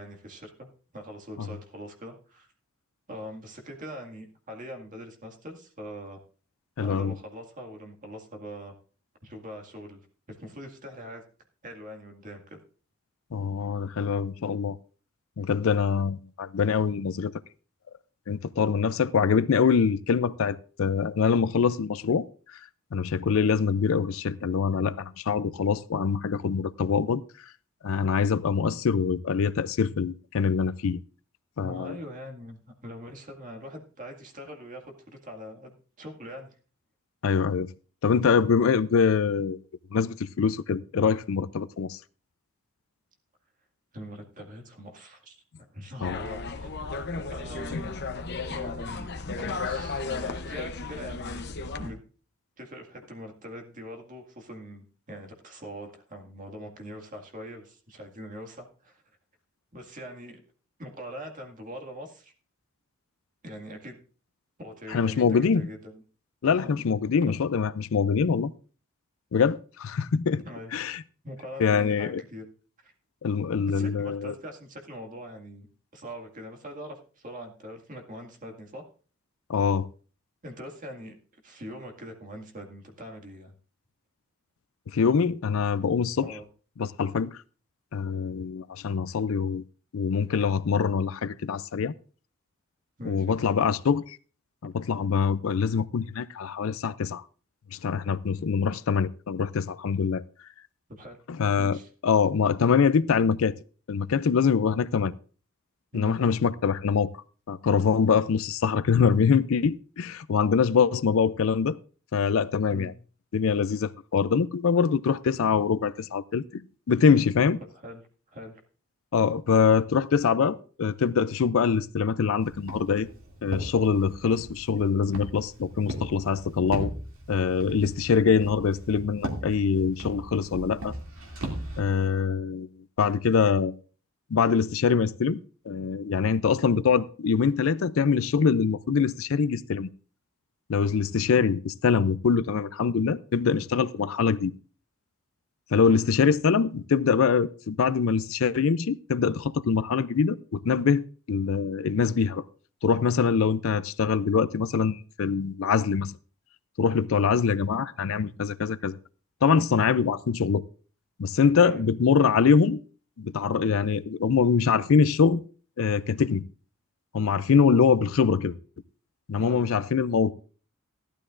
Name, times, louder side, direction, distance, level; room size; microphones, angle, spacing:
voice 1, 0.0-2.5 3.1-6.2 6.8-8.7 9.2-10.0 10.3-11.2 11.6-12.6 31.6-36.6 43.9-46.7 47.3-48.0 48.5-52.0 52.6-59.0 59.7-60.4 60.8-62.3 63.4-64.0 64.6-66.0 66.4-67.4 70.4-70.7 71.2-72.5 72.8-72.9 73.7-75.7 75.9-78.9 80.4-83.5 86.2-86.5 93.0-93.4 100.9-101.2 101.6-101.9 105.9-106.2 112.7-112.9 117.8-118.0 118.3-118.6 145.9-146.1 161.6-161.8 169.3-169.7, equal, 35° right, 2.0 m, -42 dB
voice 2, 6.8-7.1 13.3-14.8 15.4-17.3 18.3-22.3 22.9-27.2 27.8-31.0 31.6-32.0 37.2-37.7 38.0-39.6 39.9-42.0 46.0-46.2 64.9-65.6 66.4-68.5 69.3-70.4 70.7-71.0 71.6-72.2 73.2-74.3 79.5-79.9 84.9-86.3 86.8-87.3 87.9-89.6 89.9-91.9 93.0-94.2 94.6-97.2 97.8-100.2 101.3-101.8 102.0-103.5 103.9-105.1 105.9-107.1 107.5-111.8 112.1-112.9 113.3-116.6 116.9-117.6 119.1-123.1 123.4-126.9 127.3-130.9 131.8-132.7 133.0-133.8 134.3-135.4 135.7-139.9 140.7-144.5 145.7-151.0 151.3-152.4 152.8-156.1 156.8-159.0 159.4-160.6 161.2-162.8 163.2-165.4 165.8-166.4 167.1-168.6 169.3-170.3, left 6 dB, 70° left, 0.4 m, -24 dB
sound 1, 46.0-51.9, left 4 dB, 50° left, 0.8 m, -34 dB
Walk footsteps, 122.4-131.8, right 1 dB, 65° right, 2.6 m, -38 dB
16.0 x 12.0 x 2.5 m
head